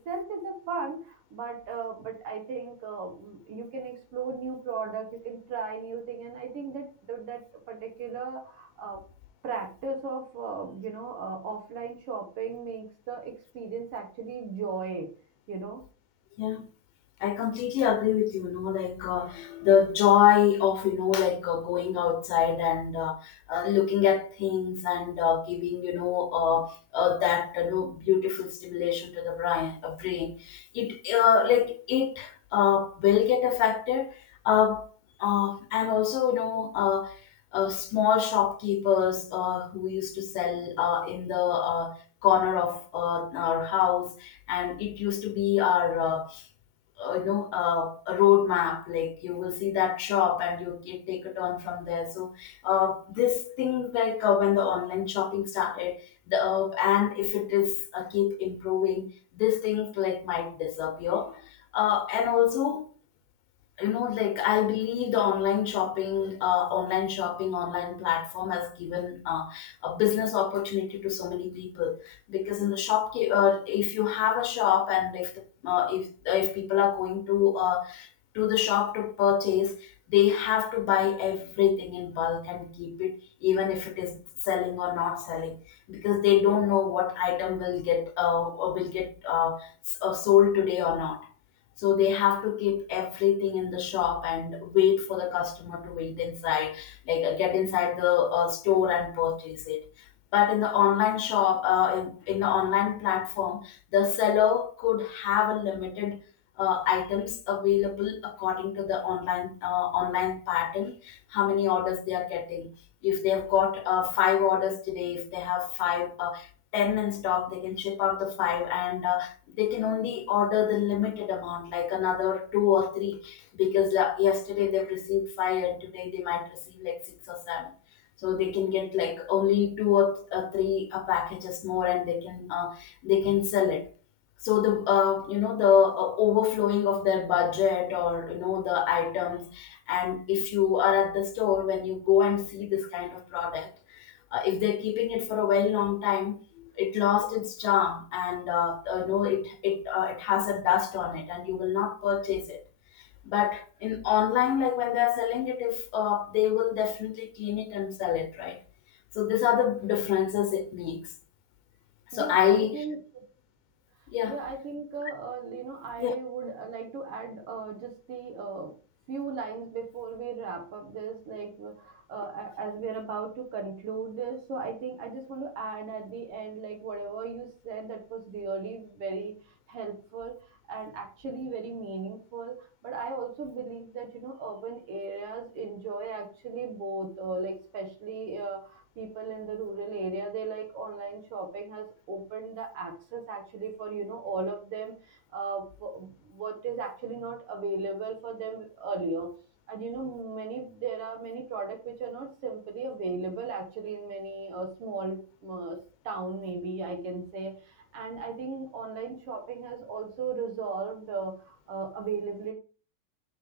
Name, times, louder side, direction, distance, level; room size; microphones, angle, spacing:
voice 1, 0.0-7.4 7.7-9.0 9.4-15.1 15.5-15.8 162.1-163.3 164.3-168.7 169.1-179.3 179.7-180.3 180.7-199.3 199.7-212.5, right 4 dB, 55° right, 1.7 m, -36 dB
voice 2, 17.2-34.2 34.5-34.9 35.2-37.2 37.5-46.4 47.0-61.4 61.7-62.9 63.8-78.1 78.4-83.2 83.4-84.2 84.5-85.6 85.9-89.7 90.0-91.3 91.8-99.8 100.3-106.2 106.6-112.7 113.0-116.5 116.7-127.0 127.3-127.7 128.2-133.9 134.4-143.7 144.3-152.6 153.3-158.6 159.2-161.0 162.1-162.8 164.1-164.4 166.0-166.2, left 10 dB, 75° left, 2.3 m, -26 dB
5.9 x 4.5 x 5.0 m
omnidirectional pair, 4.2 m